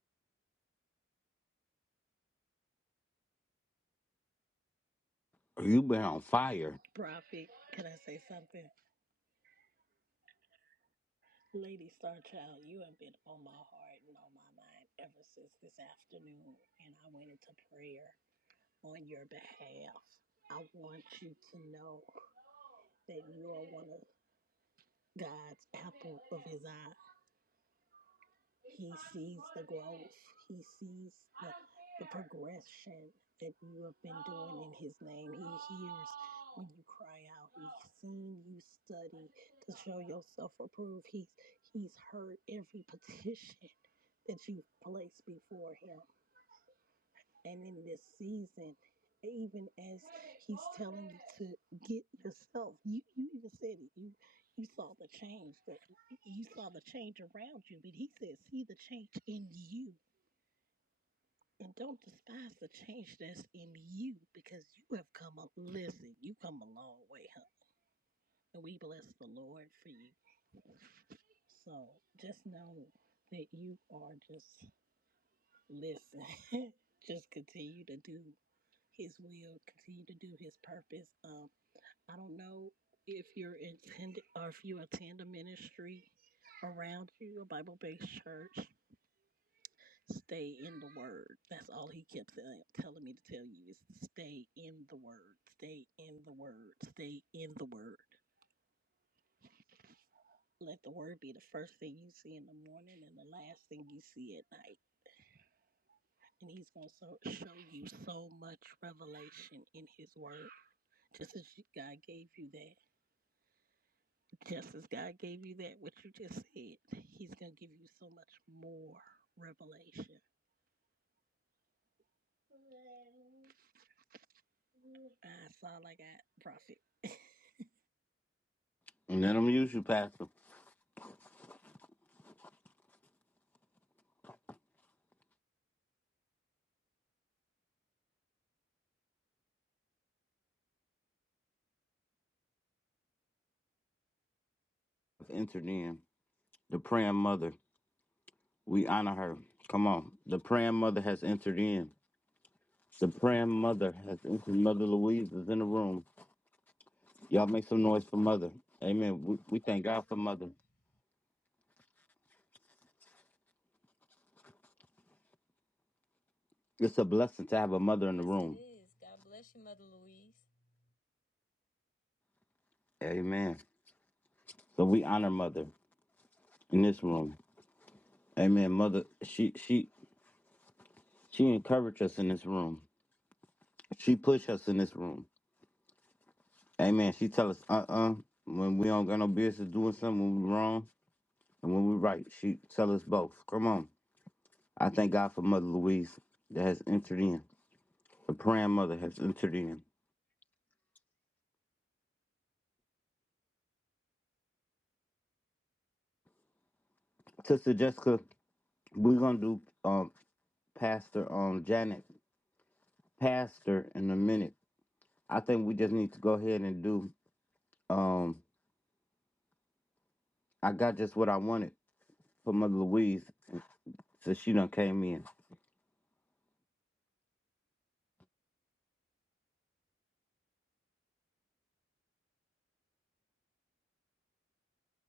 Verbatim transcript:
You been on fire. Prophet, can I say something? Lady Star Child, you have been on my heart and on my mind ever since this afternoon, and I went into prayer on your behalf. I want you to know that you are one of God's apple of his eye. He sees the growth. He sees the, the progression that you have been doing in his name. He hears when you cry out. He's seen you study to show yourself approved. He's, he's heard every petition that you've placed before him. And in this season, even as he's telling you to get yourself, you, you even said it, you you saw the change, that you saw the change around you, but he says, see the change in you. And don't despise the change that's in you, because you have come a listen, you come a long way, huh? And we bless the Lord for you. So just know that you are just listen. Just continue to do his will, continue to do his purpose. Um, I don't know if you're intended or if you attend a ministry around you, a Bible-based church. Stay in the word. That's all he kept telling, telling me to tell you is stay in the word. Stay in the word. Stay in the word. Let the word be the first thing you see in the morning and the last thing you see at night. And he's going to so, show you so much revelation in his word. Just as God gave you that. Just as God gave you that, what you just said, he's going to give you so much more revelation. That's all I got, Prophet. And let them use you, Pastor. Entered in. The praying mother. We honor her. Come on. The praying mother has entered in. The praying mother has entered. Mother Louise is in the room. Y'all make some noise for Mother. Amen. We, we thank God for Mother. It's a blessing to have a mother in the Yes, it room. is. God bless you, Mother Louise. Amen. So we honor Mother in this room. Amen. Mother, she she she encouraged us in this room. She pushed us in this room. Amen. She tell us uh-uh when we don't got no business doing something, when we wrong and when we right. She tell us both. Come on. I thank God for Mother Louise that has entered in. The praying mother has entered in. Sister Jessica, we're gonna do um Pastor um Janet, Pastor in a minute. I think we just need to go ahead and do um I got just what I wanted for Mother Louise, so she done came in.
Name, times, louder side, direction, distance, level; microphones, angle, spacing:
voice 1, 5.6-6.8 129.1-130.6 131.0-131.7 132.2-132.5 134.2-134.4 145.3-146.0 146.7-147.6 148.7-151.9 152.9-156.0 157.3-160.5 166.8-168.5 173.0-173.6 174.8-175.7 176.7-177.4 178.4-179.9 181.3-182.8 184.0-185.2 186.8-188.2 188.5-190.9 191.6-193.9 194.8-196.2 196.5-197.4 198.3-199.8 207.4-208.2 208.9-210.1 210.8-212.0 213.2-214.5 215.3-217.1 217.9-218.4 220.6-221.7 222.5-223.7 224.2-225.3, left 1 dB, 10° left, 0.4 m, -31 dB
voice 2, 6.9-8.7 9.4-9.7 10.6-10.7 11.2-18.2 18.8-24.1 25.1-27.2 27.9-28.3 28.6-33.1 33.4-46.1 46.3-46.6 47.1-48.9 49.2-60.0 61.6-67.5 68.5-71.2 71.5-72.9 73.3-74.7 75.5-76.8 77.0-78.4 78.9-81.5 81.7-82.7 83.1-88.7 89.8-98.2 99.4-104.8 105.1-105.5 105.9-112.7 114.4-120.2 122.5-124.3 124.7-126.8 127.0-127.7, right 2 dB, 50° right, 1.0 m, -49 dB
voice 3, 159.6-160.5 168.1-170.4, left 2 dB, 45° left, 4.6 m, -56 dB
head